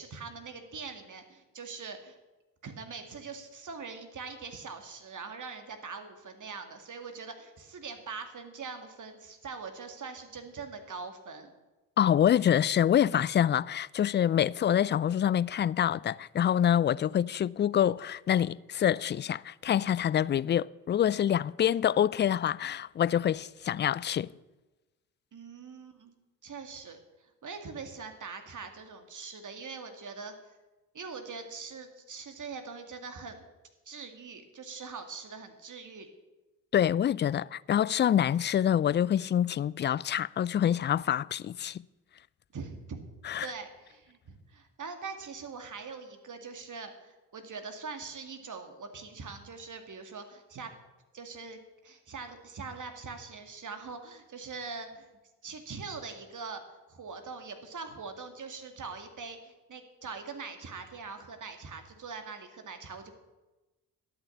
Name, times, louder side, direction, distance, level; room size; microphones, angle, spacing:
voice 1, 0.0-2.2 2.6-11.5 25.3-26.1 26.4-27.0 27.4-30.3 30.9-33.4 33.9-36.1 42.5-43.0 43.4-50.7 51.1-55.1 55.4-56.6 56.9-63.1, right 4 dB, 50° right, 2.2 m, -42 dB
voice 2, 12.0-24.3 36.7-41.8 43.2-43.5, left 10 dB, 30° left, 0.3 m, -26 dB
12.0 x 9.0 x 7.1 m
hypercardioid pair, 50°, 40 cm